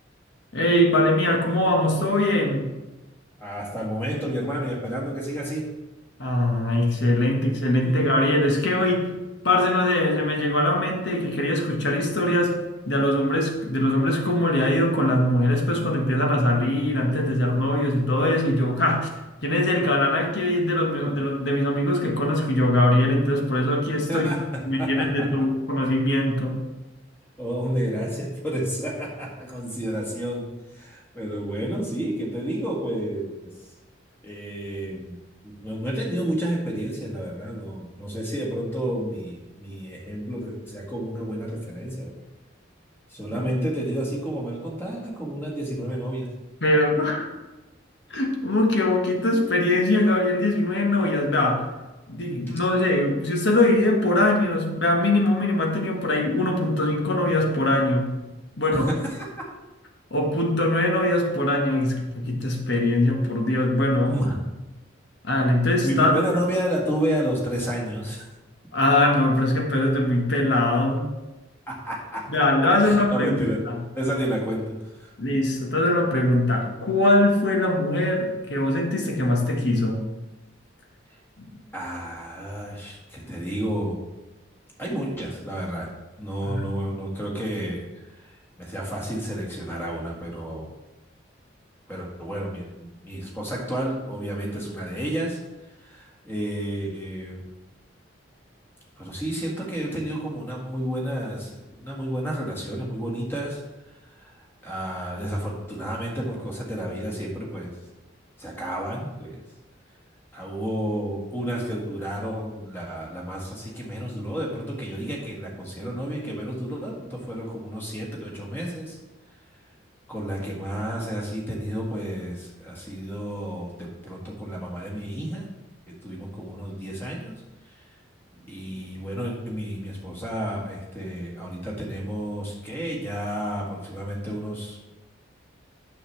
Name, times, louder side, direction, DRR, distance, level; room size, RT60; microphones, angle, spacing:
voice 1, 0.5-2.7 6.2-9.1 9.4-19.1 19.4-24.3 24.6-26.6 46.6-47.3 48.1-51.6 52.1-58.1 58.6-58.9 60.1-64.1 65.2-66.1 68.7-71.1 72.3-73.5 75.2-80.0 81.4-81.5 86.4-86.6, left 1 dB, 65° left, 1 dB, 1.5 m, -22 dB
voice 2, 3.4-5.7 7.8-8.1 24.1-25.5 27.4-33.5 34.2-35.2 35.4-42.2 43.1-46.3 52.3-52.6 58.7-59.3 64.0-64.3 65.8-68.3 71.7-72.2 72.8-73.7 73.9-75.1 81.7-84.0 84.8-85.9 86.2-90.7 91.9-97.4 99.0-103.6 104.2-107.7 108.4-109.4 110.3-119.0 120.1-125.5 125.9-127.8 128.3-134.8, equal, 10° left, -3 dB, 1.8 m, -31 dB
8.8 x 6.7 x 3.3 m, 1.1 s
head